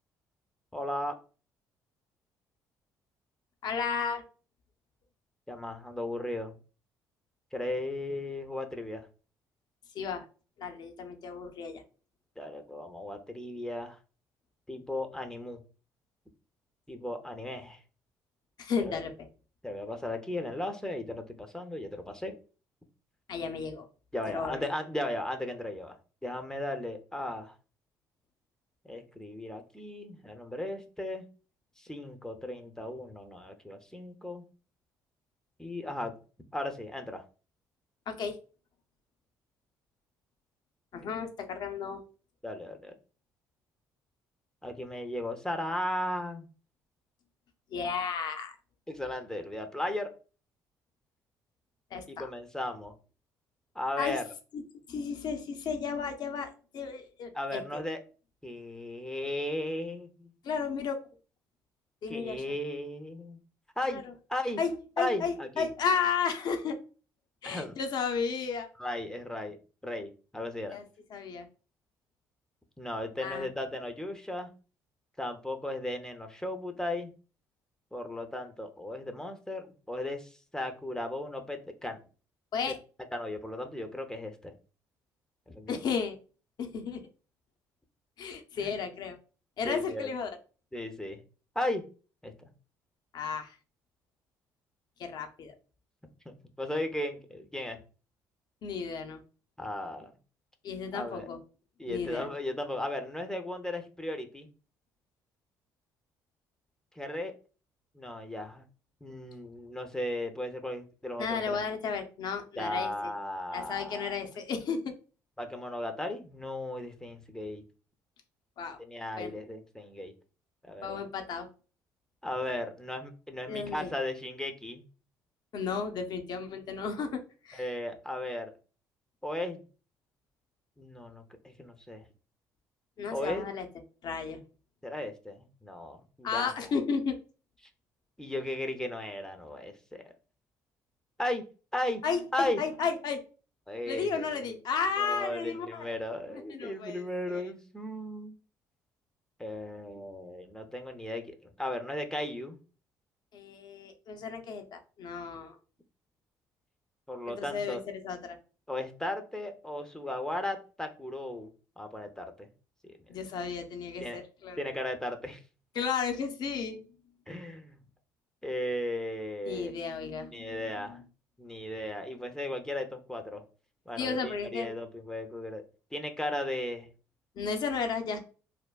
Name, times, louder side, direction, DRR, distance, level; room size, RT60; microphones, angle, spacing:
voice 1, 0.7-1.1 5.5-6.6 7.5-9.1 12.4-14.0 14.7-15.6 16.9-17.8 18.8-19.0 19.6-22.4 24.1-25.9 26.2-27.5 28.8-31.2 31.8-34.4 35.6-36.1 36.5-37.2 42.4-42.9 44.6-46.5 48.9-50.1 52.1-52.9 53.7-54.2 57.3-58.0 58.4-60.3 62.1-63.4 63.8-64.0 64.3-64.6 65.0-65.7 67.4-67.8 68.8-69.6 69.8-70.8 72.8-74.5 75.2-77.1 77.9-82.0 83.1-84.5 85.5-85.8 88.6-88.7 89.6-90.1 90.7-91.2 91.6-91.8 92.2-92.5 96.6-97.8 99.6-100.1 100.9-101.3 101.8-104.5 107.0-107.3 107.9-108.6 109.0-111.6 112.6-114.1 115.4-117.6 118.8-120.1 120.6-121.0 122.2-124.8 127.5-128.5 129.2-129.6 130.8-132.0 133.1-133.4 134.8-136.5 138.2-140.1 141.2-141.4 141.7-142.0 142.3-142.6 143.7-144.5 145.0-148.3 149.4-152.6 157.1-157.8 158.7-161.5 161.8-162.5 164.0-164.2 164.6-165.4 167.3-167.8 168.4-169.7 170.3-171.0 171.4-173.4 173.9-175.6 175.9-176.9, left 1 dB, 5° left, 6 dB, 0.7 m, -36 dB
voice 2, 3.6-4.2 9.9-10.2 10.6-11.8 18.6-19.1 23.3-23.9 24.3-24.7 38.1-38.4 40.9-42.0 47.7-48.5 51.9-52.3 54.0-54.2 54.5-54.6 54.9-57.6 60.4-61.0 62.0-62.4 63.9-64.1 64.6-66.8 67.4-68.7 70.7-70.8 71.1-71.5 73.2-73.5 82.5-82.8 85.7-86.2 86.6-87.0 88.2-89.2 89.6-90.3 93.1-93.5 95.0-95.5 98.6-99.2 100.6-101.4 101.9-102.3 111.2-113.1 113.5-114.9 118.6-118.8 119.2-119.3 120.8-121.5 123.5-123.9 125.5-127.2 127.4-127.8 133.0-133.7 134.0-134.4 136.2-137.2 142.0-143.2 143.9-145.8 146.6-147.1 147.3-147.4 153.3-155.6 157.4-158.4 163.1-164.6 165.7-166.8 169.5-171.1 174.0-174.7 177.4-178.2, left 6 dB, 55° left, 6 dB, 0.6 m, -33 dB
3.4 x 2.1 x 2.3 m, 0.36 s
hypercardioid pair, 55°, 8 cm